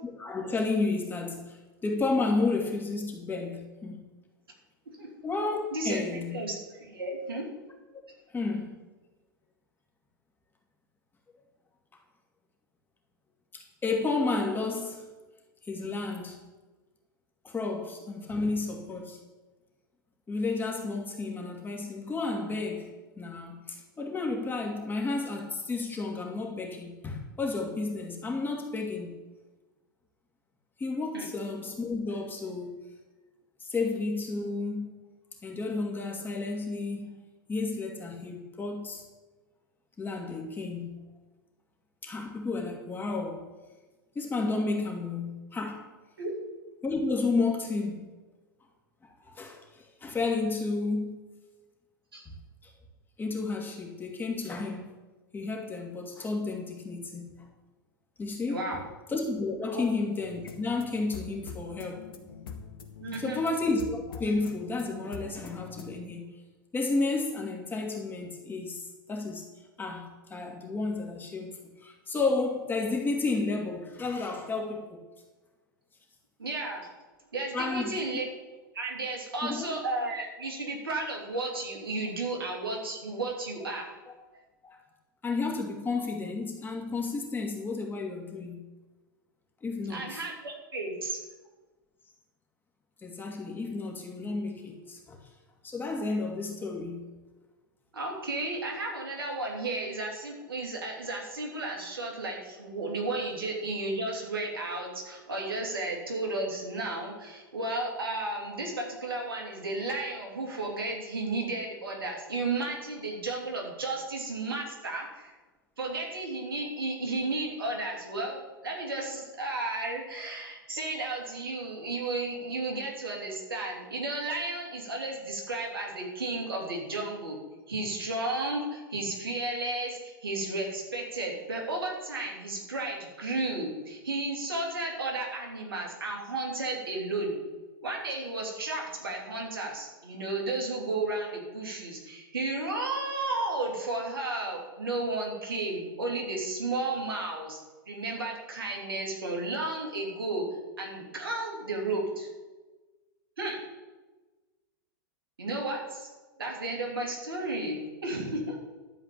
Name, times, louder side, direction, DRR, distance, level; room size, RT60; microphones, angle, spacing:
voice 1, 0.0-1.6 1.8-4.0 5.2-6.4 8.3-8.8 13.5-15.1 15.6-16.4 17.4-19.2 20.3-29.2 30.8-32.8 33.6-34.9 35.4-37.2 37.5-39.0 40.0-41.0 42.0-43.4 44.1-45.9 46.8-48.0 49.0-51.2 52.3-52.4 52.6-52.7 53.2-54.9 55.3-57.5 58.2-58.8 59.1-62.1 63.2-66.3 66.7-69.5 69.8-71.5 71.8-75.0 77.5-78.0 79.4-79.7 84.1-84.2 84.6-84.8 85.2-88.6 89.6-90.2 93.0-95.2 95.6-97.1, left 3 dB, 15° left, 1 dB, 2.6 m, -32 dB
voice 2, 5.7-7.4 31.1-31.3 46.2-46.3 52.1-52.2 58.5-58.8 59.7-59.8 63.0-63.4 76.4-76.9 77.3-78.3 78.7-83.9 89.9-91.2 97.9-115.3 115.8-127.4 127.7-137.4 137.8-147.6 147.9-150.4 150.8-152.3 153.4-153.6 155.4-156.1 156.4-158.6, right 2 dB, 90° right, 0 dB, 3.1 m, -33 dB
sound 1, 60.1-66.1, left 6 dB, 80° left, 1.7 m, -45 dB
12.0 x 4.9 x 8.6 m, 1.2 s
hypercardioid pair, 105°, 12 cm